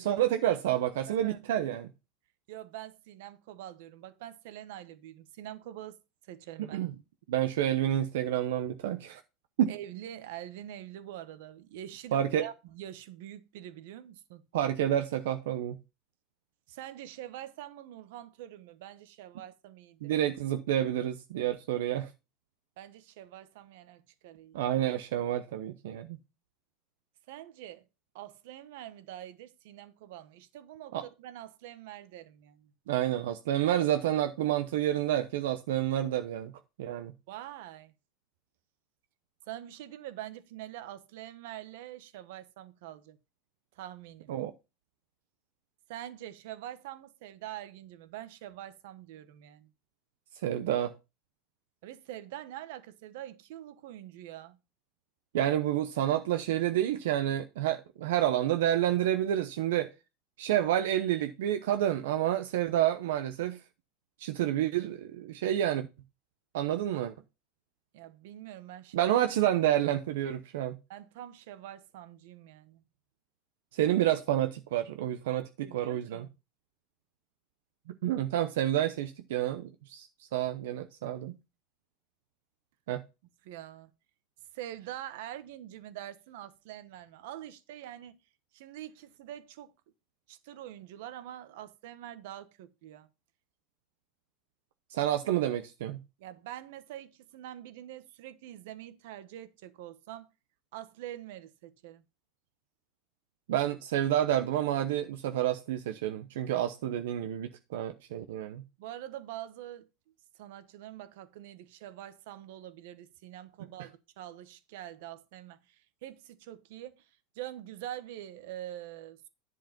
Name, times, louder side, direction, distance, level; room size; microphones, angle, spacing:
voice 1, 0.0-1.9 6.6-6.9 7.3-9.2 9.6-9.7 12.1-12.4 14.5-15.8 20.0-22.1 24.5-26.2 30.9-31.0 32.9-36.5 36.8-37.1 44.3-44.5 50.4-50.9 55.3-59.9 60.4-63.6 64.2-65.9 66.5-67.1 68.9-70.8 73.7-76.3 78.0-81.3 82.9-83.0 94.9-96.0 103.5-108.6, right 12 dB, 80° right, 0.8 m, -29 dB
voice 2, 1.1-1.4 2.5-6.0 6.3-6.8 9.7-14.4 16.7-20.1 22.8-24.6 27.3-27.8 28.1-32.7 37.3-37.9 39.5-43.2 43.8-44.3 45.9-49.7 51.8-54.6 67.9-69.1 70.9-72.8 75.6-76.3 83.4-83.9 84.5-88.2 88.5-89.7 90.3-93.1 96.2-100.3 100.7-102.0 106.9-107.0 108.8-109.9 110.4-117.1 117.3-119.3, right 12 dB, 60° right, 1.1 m, -45 dB
10.5 x 4.7 x 5.9 m
supercardioid pair, 175°, 0 cm